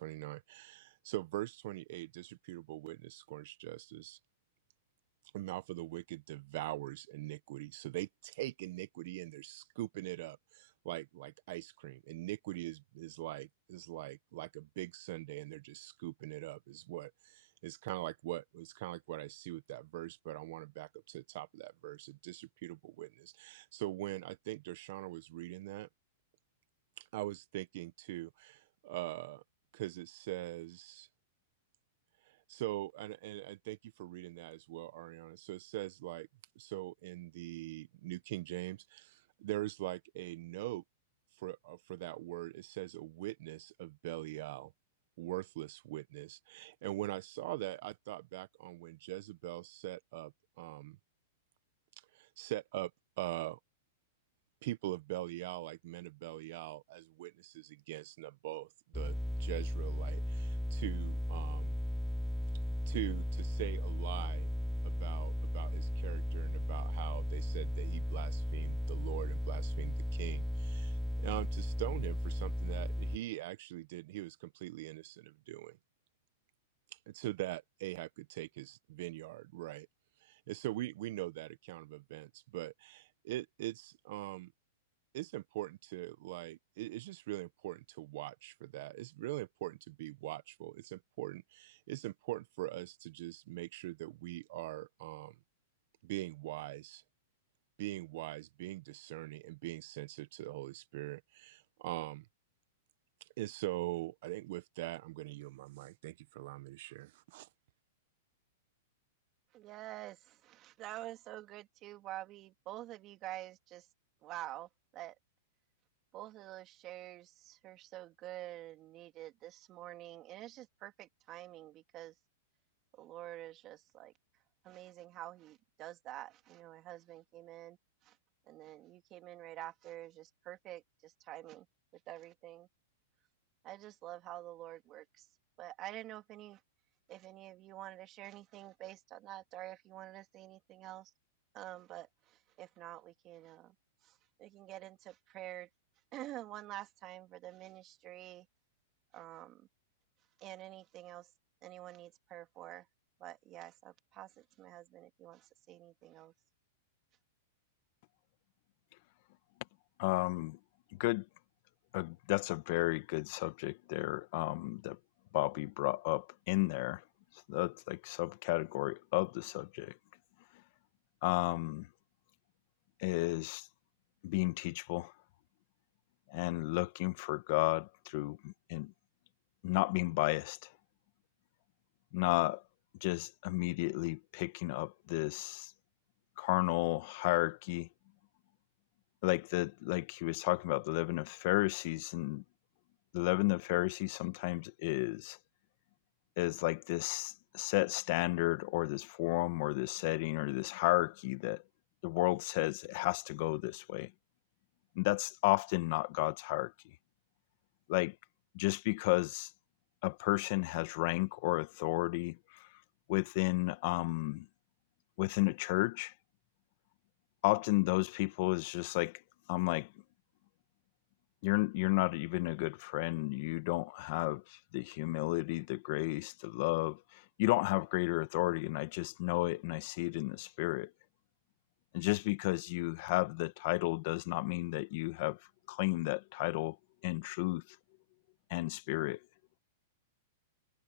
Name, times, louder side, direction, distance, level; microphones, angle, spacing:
voice 1, 0.0-4.2 5.3-25.9 27.0-29.4 29.7-31.1 32.2-36.3 36.5-40.8 41.3-44.7 45.2-51.0 52.0-52.9 53.2-53.6 54.6-61.7 62.9-64.5 64.8-75.8 76.9-79.9 80.2-84.5 85.1-95.3 96.0-97.0 97.8-102.3 103.2-107.5, right 16 dB, 60° right, 1.2 m, -42 dB
sound 1, 58.9-73.2, left 1 dB, ahead, 0.4 m, -35 dB
voice 2, 109.5-113.9 114.2-115.2 116.1-122.1 122.9-124.1 124.6-127.8 128.0-128.2 128.5-131.7 132.1-132.7 133.6-135.3 135.6-136.6 137.1-141.1 141.5-143.7 144.0-145.7 146.1-148.5 149.1-149.7 150.4-151.3 151.6-152.9 153.2-156.3, right 15 dB, 35° right, 3.2 m, -48 dB
voice 3, 160.0-160.6 161.0-161.2 161.9-165.0 165.3-167.0 167.5-169.9 171.2-171.9 173.0-173.7 174.2-175.1 176.3-178.9 179.6-180.6 182.1-182.6 183.0-185.7 186.4-187.9 189.2-192.4 193.1-195.4 196.4-201.6 202.0-204.1 204.9-206.7 207.9-208.1 208.5-209.5 210.0-212.7 213.1-214.5 215.2-216.1 217.4-219.1 219.5-219.9 221.4-230.9 231.9-235.4 235.7-236.7 237.0-237.6 238.5-239.2, left 21 dB, 50° left, 1.6 m, -32 dB
hypercardioid pair, 140°, 0 cm